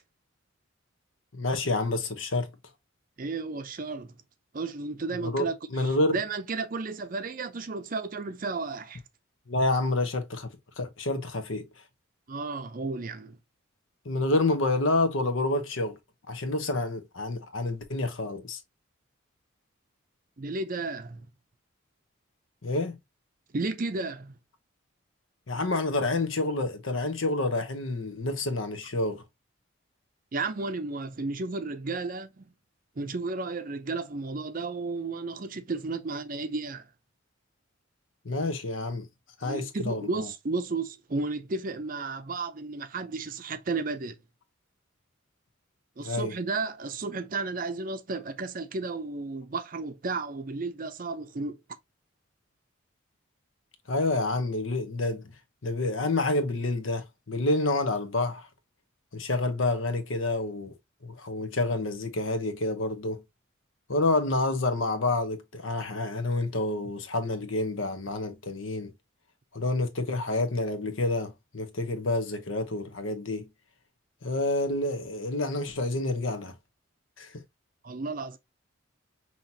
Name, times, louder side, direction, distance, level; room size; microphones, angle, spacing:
voice 1, 1.3-2.5 5.2-6.2 9.5-10.5 10.8-11.7 14.0-16.0 16.3-18.6 22.6-23.0 25.5-29.2 38.2-39.0 39.4-40.3 46.0-46.3 53.9-55.2 55.6-58.5 59.1-60.7 61.1-63.2 63.9-68.9 69.5-73.5 74.2-76.5 77.2-77.4, left 2 dB, 75° left, 0.9 m, -28 dB
voice 2, 3.2-4.1 4.5-9.0 12.3-13.4 20.4-21.3 23.5-24.3 30.3-32.5 33.0-36.9 39.4-44.2 46.0-51.6 77.8-78.4, right 3 dB, 45° right, 0.5 m, -33 dB
5.7 x 2.9 x 2.7 m
head